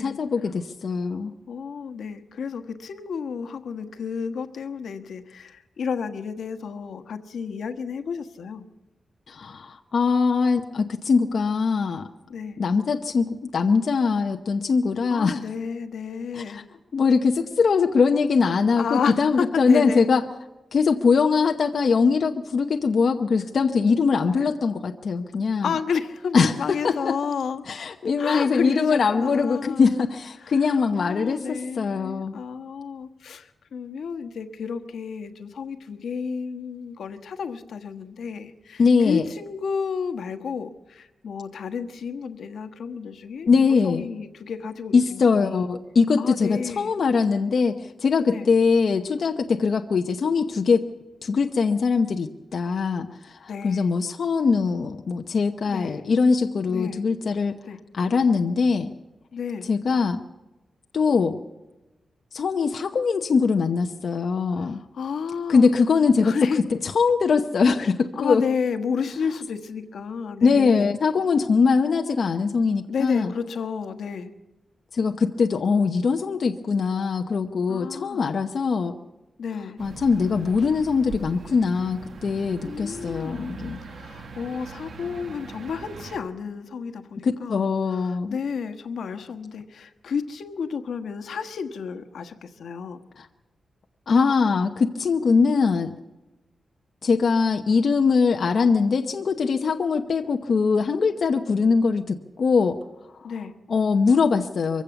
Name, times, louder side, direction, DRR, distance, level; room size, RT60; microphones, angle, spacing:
voice 1, 0.0-1.3 9.3-12.1 12.6-15.4 16.3-16.6 16.9-20.2 20.7-25.7 26.3-26.5 26.8-27.1 27.7-32.4 38.8-39.2 43.5-44.1 44.9-50.8 51.2-57.5 57.9-58.9 59.7-60.2 60.9-61.4 62.3-64.8 65.5-66.3 66.8-68.4 70.4-73.3 74.9-78.9 79.8-83.8 87.2-88.4 93.2-93.3 94.1-95.9 97.0-102.8 103.2-103.3 103.7-104.8, left 5 dB, 50° left, 5 dB, 0.9 m, -22 dB
voice 2, 1.5-8.7 12.3-12.6 15.1-16.6 18.8-20.1 24.2-24.5 25.6-27.9 28.2-30.1 30.4-45.6 46.2-46.9 48.3-48.5 53.5-53.9 55.7-56.1 56.7-57.0 57.7-57.8 59.3-59.7 64.6-65.7 66.2-66.6 68.2-70.9 72.9-74.3 77.7-78.2 79.4-79.8 82.6-83.5 83.9-87.7 87.9-93.0 103.2-103.5, left 6 dB, 80° left, 8 dB, 1.3 m, -31 dB
sound 1, 79.8-86.2, right 4 dB, 60° right, 1.5 m, -41 dB
23.5 x 16.0 x 7.0 m, 1.1 s
wide cardioid pair, 180°, 0 cm